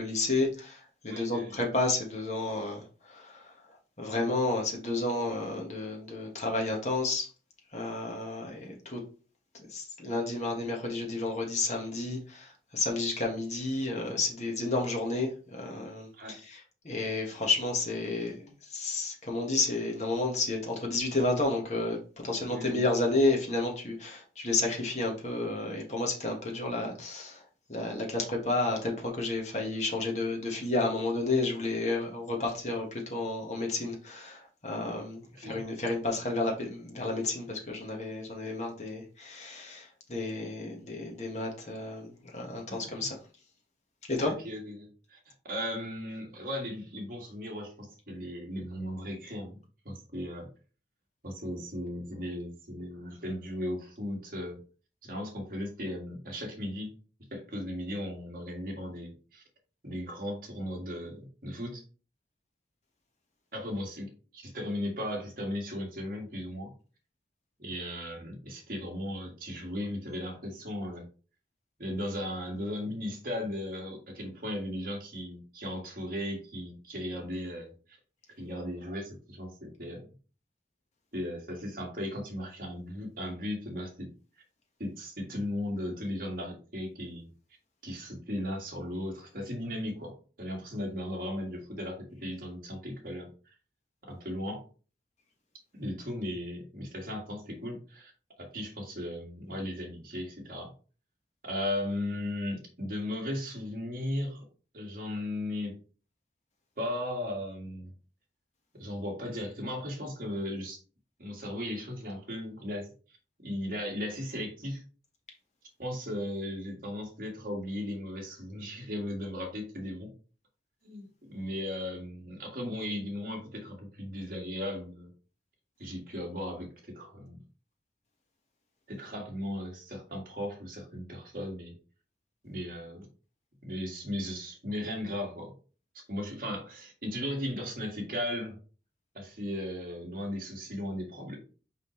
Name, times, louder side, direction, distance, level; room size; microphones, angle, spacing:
voice 1, 0.0-3.5 4.0-7.3 7.7-9.0 9.5-27.4 27.7-43.2 44.1-44.3, left 2 dB, 40° left, 1.6 m, -31 dB
voice 2, 1.1-1.6 16.2-16.4 22.5-22.9 35.4-35.7 42.7-43.1 44.2-49.6 49.9-50.5 51.2-54.6 55.0-56.9 57.3-59.4 59.8-61.8 63.5-66.7 67.6-71.0 71.8-77.7 78.4-80.1 81.1-84.1 84.8-87.3 87.8-93.3 94.0-94.6 95.8-98.1 98.4-100.7 101.4-104.5 104.7-105.8 106.8-107.9 108.7-110.8 111.2-112.9 113.4-114.8 115.8-120.1 120.8-125.1 125.8-127.4 128.9-131.8 132.4-133.1 133.6-135.5 136.1-138.6 139.1-141.4, left 1 dB, 50° right, 2.0 m, -36 dB
5.6 x 5.2 x 3.2 m
head